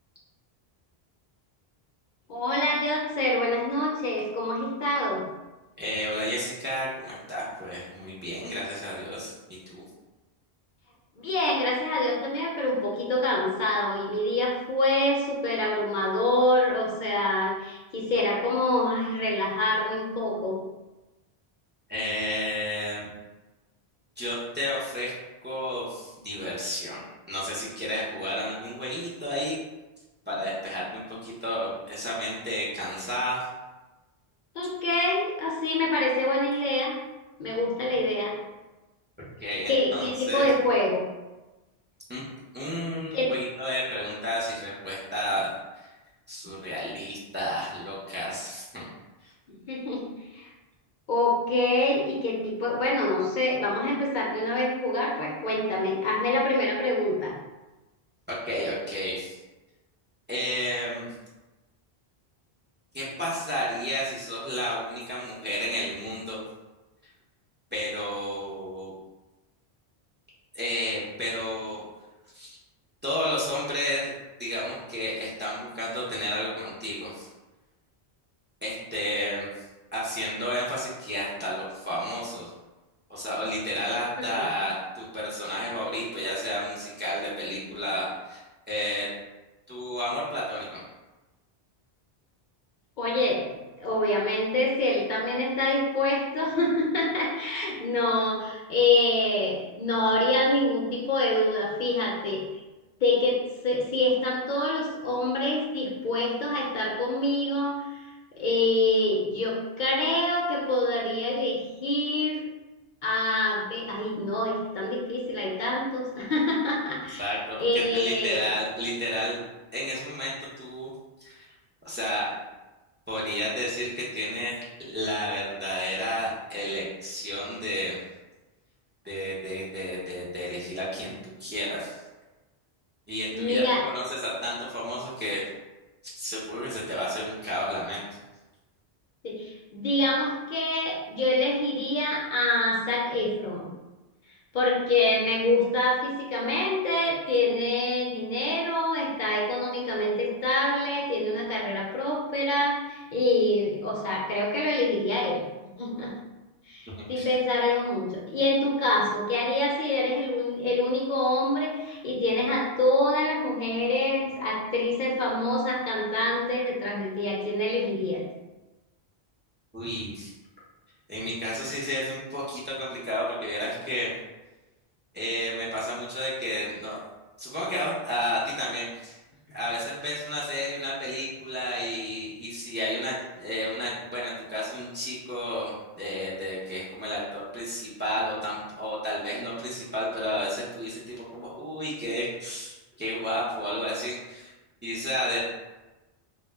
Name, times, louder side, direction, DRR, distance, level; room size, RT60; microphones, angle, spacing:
voice 1, 2.3-5.2 11.2-20.6 34.6-37.0 37.4-38.4 39.7-41.1 43.1-43.3 49.5-50.0 50.3-50.5 51.1-57.3 84.2-84.3 93.0-93.5 93.8-102.4 103.0-108.0 108.4-112.4 113.0-118.4 133.3-133.8 139.2-143.7 144.5-155.4 155.8-156.2 156.7-168.2, left 2 dB, 60° left, -2 dB, 0.6 m, -26 dB
voice 2, 5.8-9.3 9.7-9.8 21.9-23.1 24.2-25.1 25.4-29.6 30.3-33.4 39.4-40.5 42.1-42.2 42.5-45.5 45.7-45.9 46.3-48.9 49.2-49.3 58.3-59.4 60.3-61.1 62.9-66.4 67.7-68.9 70.5-71.9 72.3-72.6 73.0-74.1 74.4-77.3 78.6-79.5 79.9-82.5 83.1-88.4 88.7-89.1 89.7-90.8 117.2-119.4 119.7-120.9 121.2-121.5 121.8-122.3 123.1-128.0 129.0-131.1 131.4-132.0 133.1-135.5 136.1-138.2 156.9-157.4 169.7-170.3 171.1-174.1 175.1-177.0 177.4-179.2 179.5-194.5 194.8-195.4, equal, 15° right, -8 dB, 0.4 m, -31 dB
2.1 x 2.1 x 3.3 m, 1.1 s
omnidirectional pair, 1.1 m